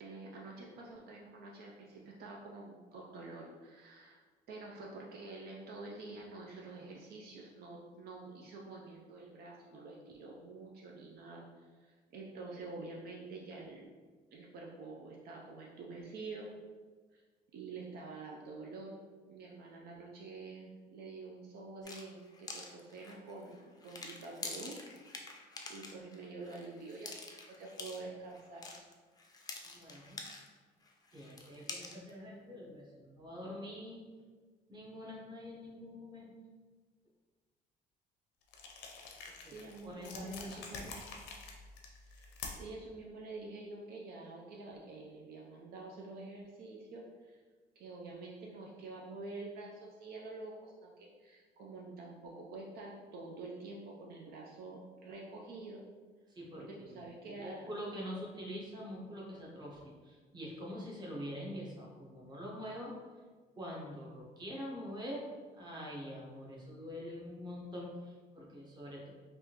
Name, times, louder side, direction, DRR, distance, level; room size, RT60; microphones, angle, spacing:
voice 1, 0.0-4.2 4.5-13.9 14.3-16.5 17.1-17.2 17.5-19.0 19.3-24.8 25.1-25.3 25.7-28.7 39.4-40.4 42.0-47.4 47.8-55.8 56.6-57.7, right 3 dB, 70° right, -2 dB, 0.5 m, -48 dB
sound 1, 21.8-30.6 30.8-32.1, left 3 dB, 25° left, 0.5 m, -47 dB
voice 2, 29.6-30.2 31.1-34.1 34.7-36.3 39.4-39.5 39.8-40.9 56.3-62.9 63.6-69.1, equal, 25° right, -4 dB, 1.0 m, -45 dB
sound 2, 38.5-42.8, left 4 dB, 85° left, 0.6 m, -47 dB
3.5 x 2.6 x 2.9 m, 1.4 s
cardioid pair, 110°, 17 cm